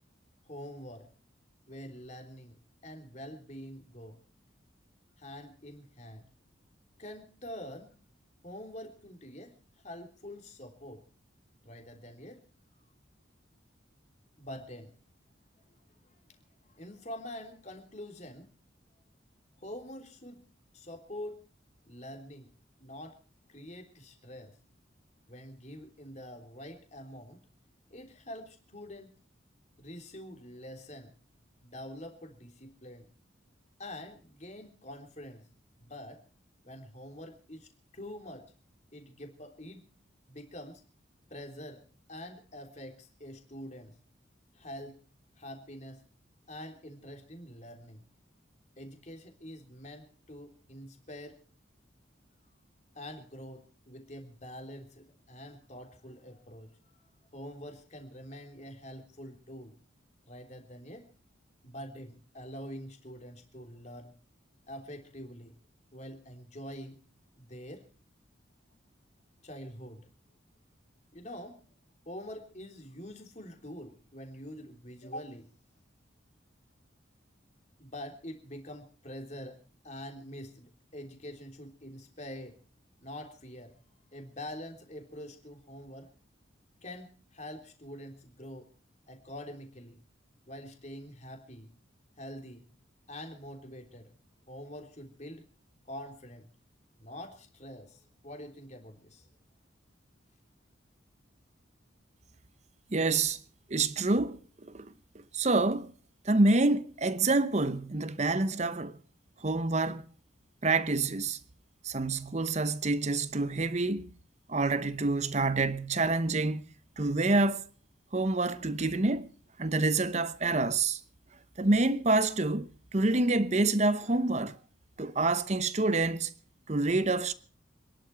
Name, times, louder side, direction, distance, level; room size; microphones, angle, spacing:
voice 1, 0.4-1.1 1.7-4.2 5.2-6.3 7.0-7.9 8.4-9.6 9.8-11.0 11.6-12.4 14.4-14.9 16.0-16.2 16.6-18.5 19.6-20.4 20.7-21.4 21.8-22.5 22.8-23.2 23.5-24.6 25.3-27.4 27.9-29.1 29.8-31.1 31.6-33.1 33.8-35.5 35.8-36.2 36.6-38.5 38.9-39.8 40.3-40.8 41.3-41.8 42.1-43.9 44.5-45.0 45.4-46.0 46.5-48.0 48.8-51.4 52.9-56.8 57.3-59.7 60.2-61.1 61.6-64.1 64.7-65.5 65.9-67.0 67.3-67.8 69.4-70.1 71.1-71.6 72.0-75.5 77.8-82.6 83.0-83.8 84.1-86.1 86.8-88.7 89.1-90.0 90.5-91.7 92.2-92.7 93.1-94.1 94.5-95.4 95.8-96.5 97.0-99.3, left 1 dB, 35° left, 3.4 m, -45 dB
voice 2, 102.9-103.4 103.7-105.9 106.2-109.0 109.4-110.1 110.6-111.4 111.8-114.1 114.5-116.6 117.0-117.6 118.1-119.3 119.6-121.0 121.6-124.6 125.0-126.3 126.7-127.3, right 2 dB, 35° right, 0.9 m, -27 dB
26.5 x 11.5 x 4.6 m
head